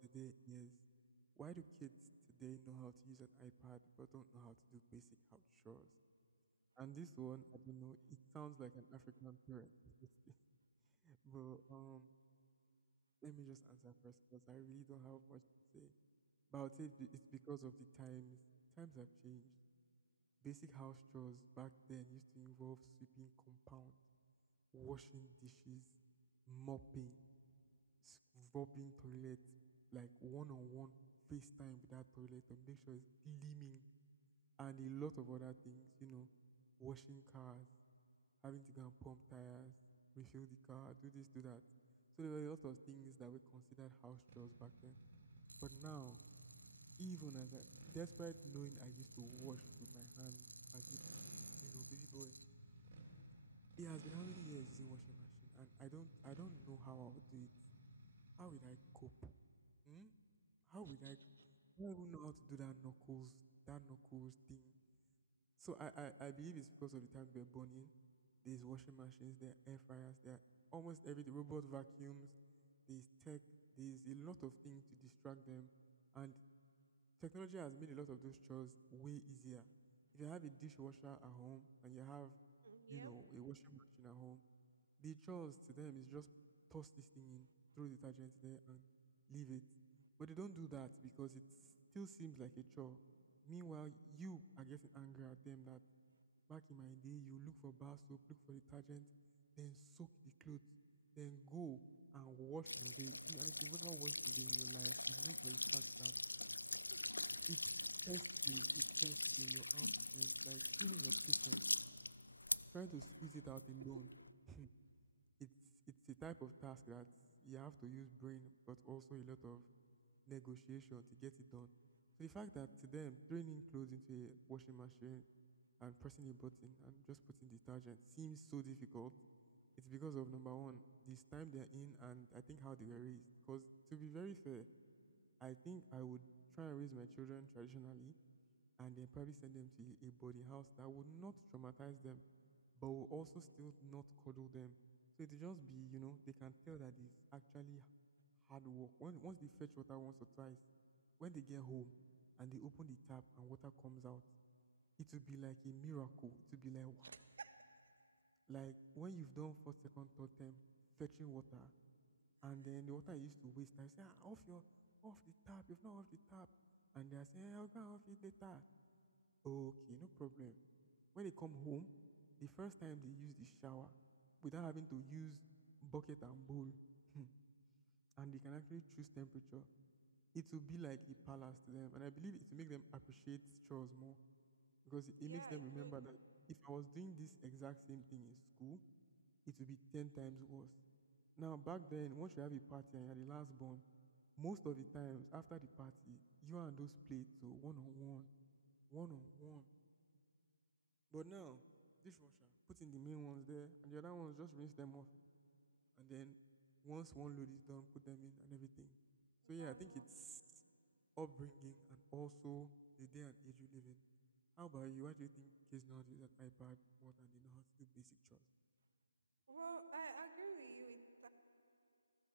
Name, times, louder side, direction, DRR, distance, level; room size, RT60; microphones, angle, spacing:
voice 1, 0.0-0.7 1.4-1.9 2.3-5.9 6.8-9.9 11.0-12.1 13.2-15.4 15.7-15.9 16.5-18.4 18.8-19.5 20.4-22.8 23.2-23.9 24.7-25.8 26.5-27.2 28.0-29.4 29.9-30.9 31.3-33.8 34.6-36.3 36.8-37.7 38.4-39.7 40.2-41.6 42.2-45.0 45.6-46.2 47.0-50.5 50.7-51.0 51.6-52.3 53.8-57.5 58.4-59.3 59.9-60.1 60.7-61.2 61.8-63.4 63.7-64.7 65.6-67.9 68.4-70.4 70.7-72.3 72.9-73.4 73.8-75.7 76.1-76.4 77.2-79.7 80.1-82.3 82.9-84.4 85.0-86.3 86.7-87.5 87.8-88.9 89.3-89.6 90.2-91.4 91.9-93.0 93.4-95.8 96.5-99.1 99.6-100.1 100.4-100.6 101.2-101.8 102.1-106.1 107.5-107.6 108.0-111.6 112.7-114.1 114.5-114.7 115.4-115.5 116.2-117.1 117.4-119.7 120.3-121.7 122.2-125.3 125.8-129.1 129.8-133.7 133.9-134.7 135.4-136.3 136.6-138.1 138.8-142.2 142.8-144.7 145.2-147.9 148.5-150.6 151.2-151.9 152.4-154.2 155.1-157.1 158.5-160.6 161.0-161.7 162.4-164.6 165.0-166.5 166.9-168.6 169.4-170.6 171.1-171.9 172.4-173.9 174.4-175.4 175.8-176.8 177.1-177.3 178.2-179.7 180.3-184.2 184.8-186.2 186.5-188.8 189.5-190.7 191.4-193.8 194.4-198.3 198.9-199.7 201.1-201.6 202.0-205.1 206.0-206.3 206.8-208.9 209.5-210.4 211.2-212.7 213.0-214.0 214.6-218.4, right 7 dB, 10° right, 11 dB, 0.3 m, -53 dB
sound 1, 44.3-59.0, right 1 dB, 35° right, 2.3 m, -58 dB
sound 2, 45.5-52.4, right 2 dB, 85° right, 0.4 m, -59 dB
voice 2, 61.0-61.5 82.6-83.1 106.9-107.0 107.2-107.5 157.0-157.5 185.2-185.9 209.6-210.0 219.5-221.3, right 4 dB, 55° right, 10 dB, 0.7 m, -52 dB
sound 3, 102.7-114.3, left 2 dB, 90° left, 0.3 m, -43 dB
14.0 x 14.0 x 4.7 m, 2.5 s
figure-of-eight pair, 155°, 0 cm